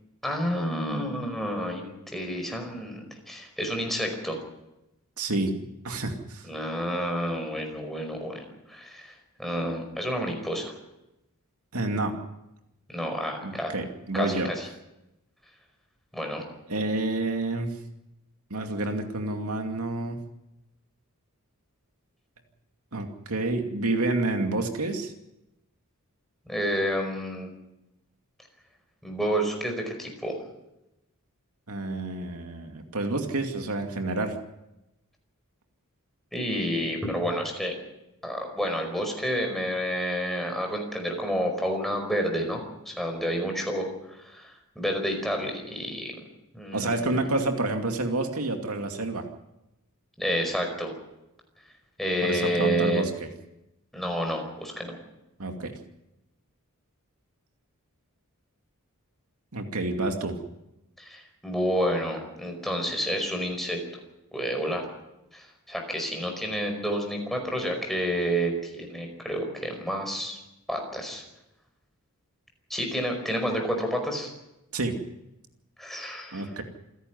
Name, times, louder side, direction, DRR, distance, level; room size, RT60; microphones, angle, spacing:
voice 1, 0.2-4.4 6.4-10.7 12.9-13.7 14.1-14.7 16.1-16.4 26.5-27.5 29.0-30.4 36.3-37.7 38.2-46.2 46.5-47.3 50.2-50.9 52.0-53.0 53.9-55.0 61.0-63.8 64.3-64.9 65.3-70.4 70.7-71.2 72.7-74.3 75.8-76.5, equal, ahead, 2 dB, 5.1 m, -30 dB
voice 2, 5.2-5.5 5.8-6.5 11.7-12.1 13.4-14.5 16.7-17.7 18.5-20.2 22.9-25.1 31.7-34.4 46.7-49.2 52.2-53.1 55.4-55.8 59.5-60.4 74.7-75.0 76.3-76.6, right 2 dB, 85° right, 4 dB, 2.5 m, -29 dB
27.5 x 11.0 x 9.5 m, 0.92 s
head